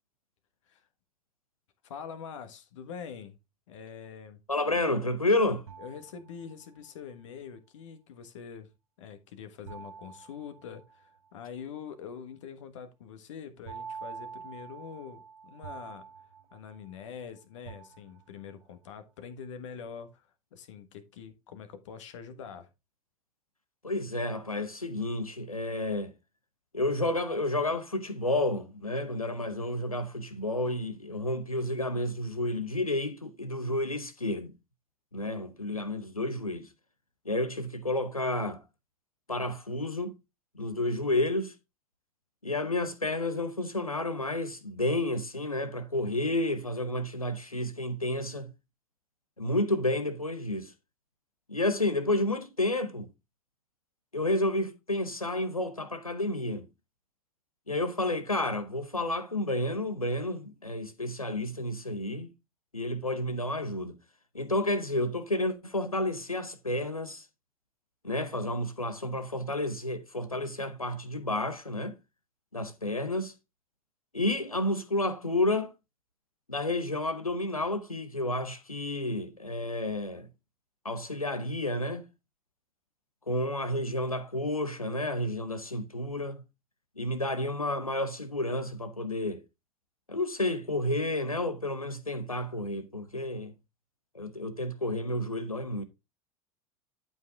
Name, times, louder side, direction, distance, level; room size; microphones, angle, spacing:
voice 1, 1.8-3.4 3.7-4.4 5.8-8.7 9.0-16.1 16.5-22.7, left 7 dB, 60° left, 1.4 m, -44 dB
voice 2, 4.5-5.7 23.8-26.1 26.7-34.5 35.1-36.7 37.3-38.6 39.3-40.1 40.6-41.5 42.4-48.5 49.4-50.7 51.5-53.1 54.1-56.7 57.7-62.3 62.7-64.0 64.3-67.3 68.0-72.0 72.5-73.3 74.1-75.7 76.5-80.3 80.8-82.1 83.3-86.4 87.0-89.4 90.1-93.5 94.1-95.8, left 1 dB, 90° left, 0.8 m, -30 dB
sound 1, 5.7-6.9 9.7-11.3 13.7-17.2 17.7-18.6, right 6 dB, 75° right, 1.0 m, -46 dB
11.5 x 5.4 x 3.5 m
figure-of-eight pair, 80°, 18 cm